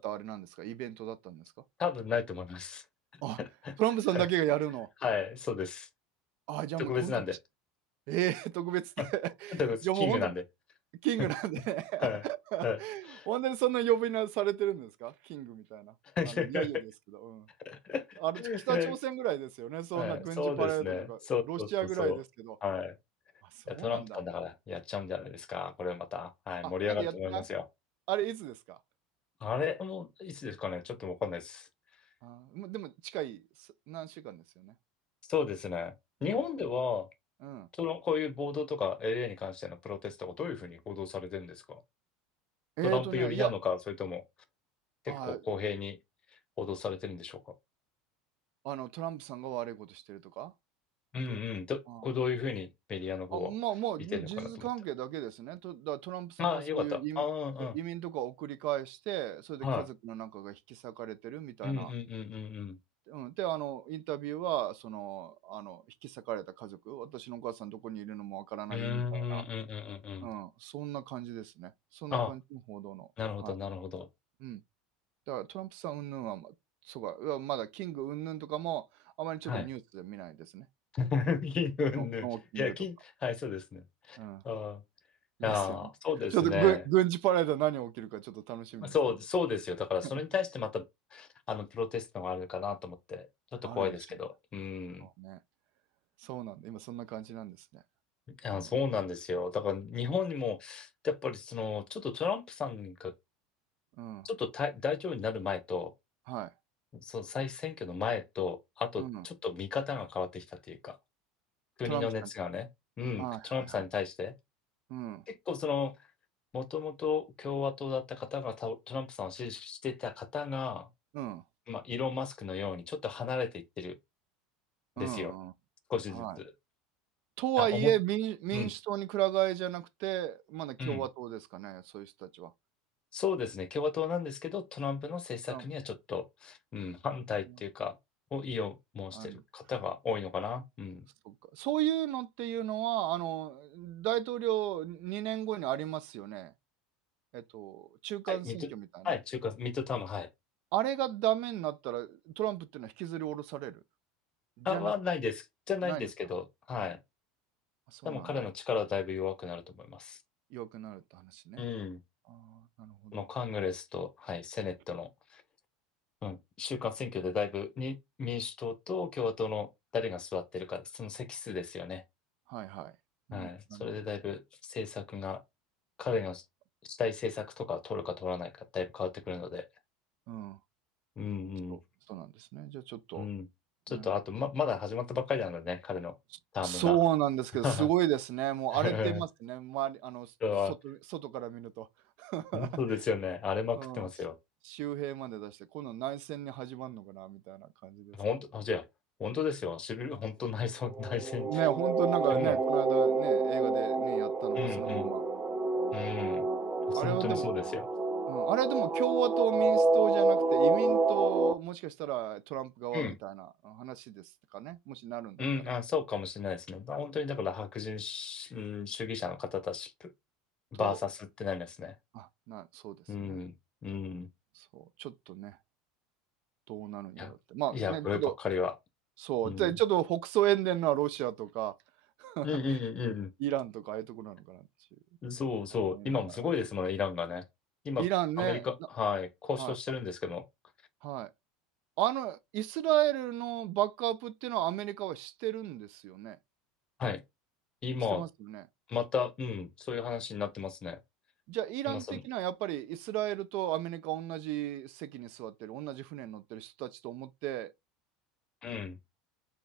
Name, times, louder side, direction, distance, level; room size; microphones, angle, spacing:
voice 1, 0.0-1.4 3.2-3.4 3.8-4.9 6.5-7.2 8.1-10.3 11.0-15.9 16.3-17.5 18.2-18.4 18.7-21.2 21.5-22.6 23.5-24.2 26.6-27.4 28.1-28.8 32.2-34.7 36.3-36.4 37.4-37.7 42.8-43.5 45.1-45.4 48.6-50.5 51.3-51.4 51.9-52.0 53.3-57.2 57.7-61.9 63.1-69.4 70.2-72.4 72.7-73.1 73.4-73.6 74.4-74.6 75.3-76.5 76.9-78.8 79.2-80.7 81.9-82.7 84.2-84.4 85.4-85.8 86.3-88.9 93.6-94.0 95.0-95.4 96.2-97.6 98.5-98.7 104.0-104.3 106.3-106.5 109.0-109.2 111.8-112.3 113.2-113.8 114.9-115.2 121.1-121.4 125.0-125.5 126.1-126.4 127.4-132.5 135.5-135.7 139.1-139.4 141.3-146.5 147.3-149.1 150.7-153.8 154.6-154.9 155.8-156.1 157.9-158.4 160.5-161.6 162.3-163.2 172.5-172.9 173.3-173.9 180.3-180.6 182.1-183.3 183.9-184.1 186.6-190.3 190.7-191.9 192.2-192.7 193.8-194.1 194.6-198.2 201.5-205.2 206.9-207.5 208.3-214.2 214.5-215.4 220.8-221.0 222.1-223.4 224.6-225.6 226.7-228.3 229.2-231.7 232.2-232.5 233.4-234.6 235.9-236.2 238.0-238.7 239.6-239.8 241.0-241.3 242.0-246.4 248.1-248.6 251.5-257.7, right 14 dB, 60° right, 0.3 m, -34 dB
voice 2, 1.8-2.8 3.4-3.7 4.1-4.2 5.0-5.9 6.8-7.4 9.0-9.1 9.5-10.4 12.0-12.2 12.6-12.8 13.1-13.3 16.2-16.8 17.6-18.9 19.9-22.2 22.6-23.0 23.7-27.6 29.4-31.7 35.3-35.9 36.2-37.1 37.8-41.8 42.8-44.2 45.0-46.0 46.6-47.5 51.1-53.5 54.1-54.7 56.4-57.8 59.6-59.9 61.6-62.8 68.7-70.3 72.1-72.3 73.2-74.1 79.5-79.7 80.9-82.3 82.6-84.2 84.4-84.8 85.4-86.8 88.7-90.8 91.1-95.1 98.4-103.1 104.2-105.9 107.0-111.0 111.8-112.7 113.0-114.3 115.3-115.9 116.5-120.9 121.7-124.0 125.0-125.3 125.9-126.5 127.6-127.9 128.5-128.7 130.8-131.0 133.1-138.0 138.3-141.1 148.3-148.7 149.0-150.3 154.6-157.0 158.0-160.2 161.6-162.0 163.1-165.4 166.2-172.0 173.3-175.4 176.0-176.4 176.9-179.6 181.2-181.8 183.1-183.5 183.9-186.1 186.5-187.0 187.6-187.9 188.7-189.2 190.4-190.7 192.5-194.4 198.1-198.9 199.2-201.6 202.3-202.6 204.5-205.1 205.9-206.4 206.9-207.9 212.9-213.2 215.4-220.1 220.7-222.0 223.1-223.5 223.8-224.3 227.2-227.3 227.7-228.7 229.4-229.7 232.4-233.3 235.2-237.4 237.8-238.1 238.4-240.4 247.0-247.2 247.8-248.2 248.9-251.0 251.8-252.2 258.6-259.0, left 6 dB, 30° left, 0.7 m, -34 dB
sound 1, 200.9-211.5, right 3 dB, 25° right, 0.7 m, -28 dB
4.3 x 2.3 x 3.5 m
supercardioid pair, 120°, 3 cm